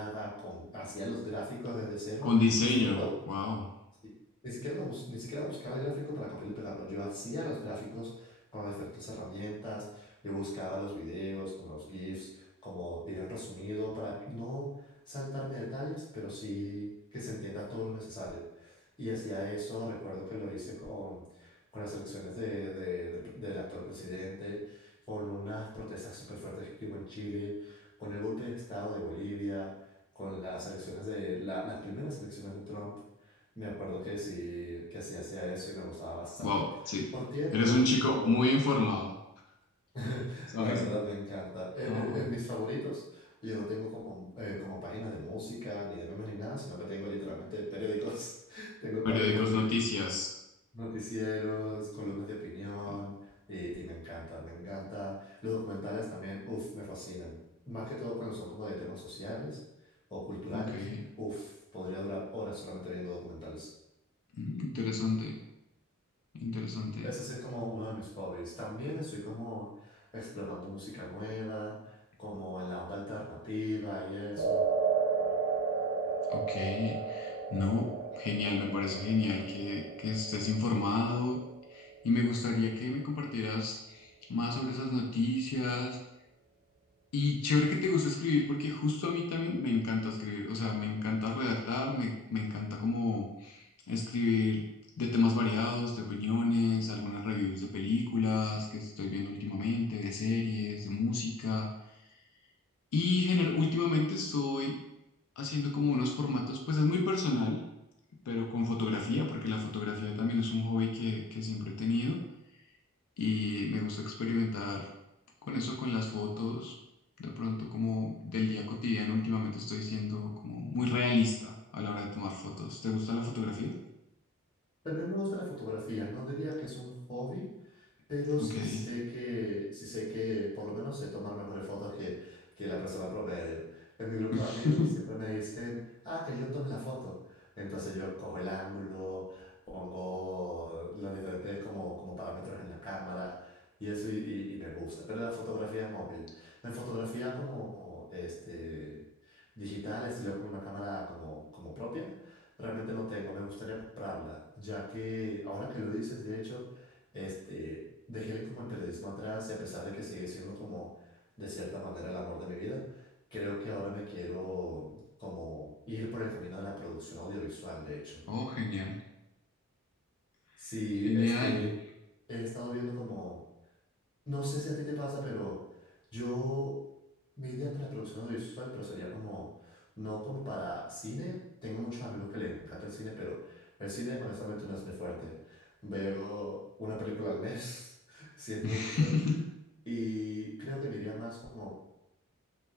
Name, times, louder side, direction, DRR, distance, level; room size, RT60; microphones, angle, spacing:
voice 1, 0.0-2.3 2.6-3.1 4.4-29.7 30.1-32.9 33.6-36.6 37.1-38.4 39.9-49.7 50.7-57.4 57.7-59.6 60.1-60.8 61.2-63.7 67.0-74.6 124.8-127.4 127.8-135.8 136.0-149.0 149.3-157.8 158.1-160.9 161.4-168.2 170.6-171.7 172.3-173.4 174.3-175.6 176.1-176.7 177.4-189.1 189.9-191.7, left 1 dB, 20° left, -7 dB, 0.8 m, -38 dB
voice 2, 2.2-3.0 3.3-3.7 36.4-37.1 37.5-39.1 40.5-40.9 41.9-42.2 49.0-50.3 52.9-53.0 60.5-61.0 64.4-65.4 66.3-67.1 76.3-81.4 81.7-86.0 87.1-93.6 93.9-94.6 95.0-101.7 102.9-104.8 105.4-107.6 108.3-112.2 113.2-114.8 115.5-116.7 117.2-123.7 128.4-128.8 134.3-135.0 168.3-169.0 171.1-171.7 188.6-189.4, left 3 dB, 80° left, 0 dB, 0.4 m, -31 dB
sound 1, 74.4-82.7, right 5 dB, 55° right, 0.3 m, -34 dB
2.3 x 2.2 x 2.9 m, 0.87 s
head